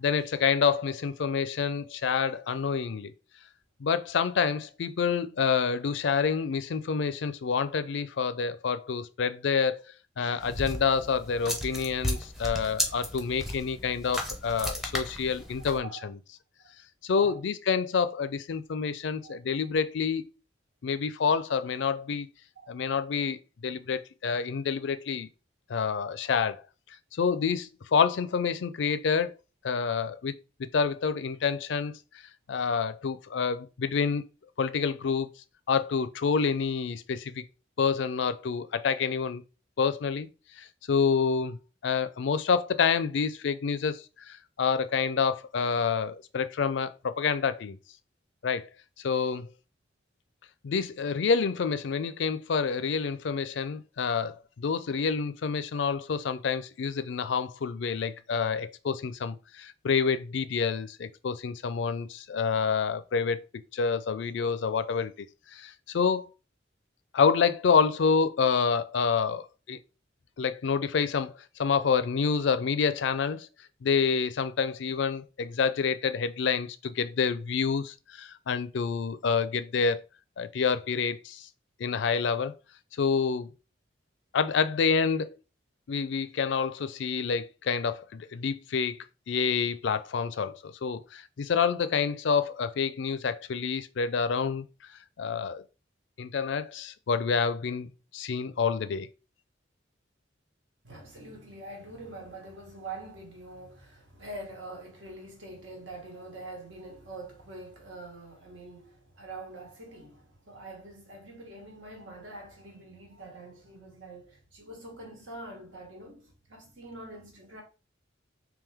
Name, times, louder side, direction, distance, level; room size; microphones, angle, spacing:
voice 1, 0.0-3.1 3.8-9.8 10.2-16.2 17.0-20.3 20.8-22.3 22.7-25.3 25.7-26.6 27.1-29.3 29.6-30.3 30.7-31.9 32.5-34.2 34.6-35.3 35.7-37.4 37.8-39.4 39.8-40.3 40.6-41.6 41.8-47.8 48.4-48.7 49.0-49.5 50.6-63.4 63.7-65.3 65.5-66.3 67.1-69.8 70.4-71.3 71.6-73.5 73.8-80.0 80.4-81.5 81.8-82.5 83.0-83.5 84.3-85.3 85.9-89.0 89.3-94.6 95.2-95.6 96.2-99.1, left 6 dB, 70° left, 0.4 m, -28 dB
sound 1, 10.4-15.8, left 1 dB, ahead, 0.6 m, -35 dB
voice 2, 100.8-117.6, right 2 dB, 80° right, 1.5 m, -44 dB
3.6 x 3.0 x 3.4 m
head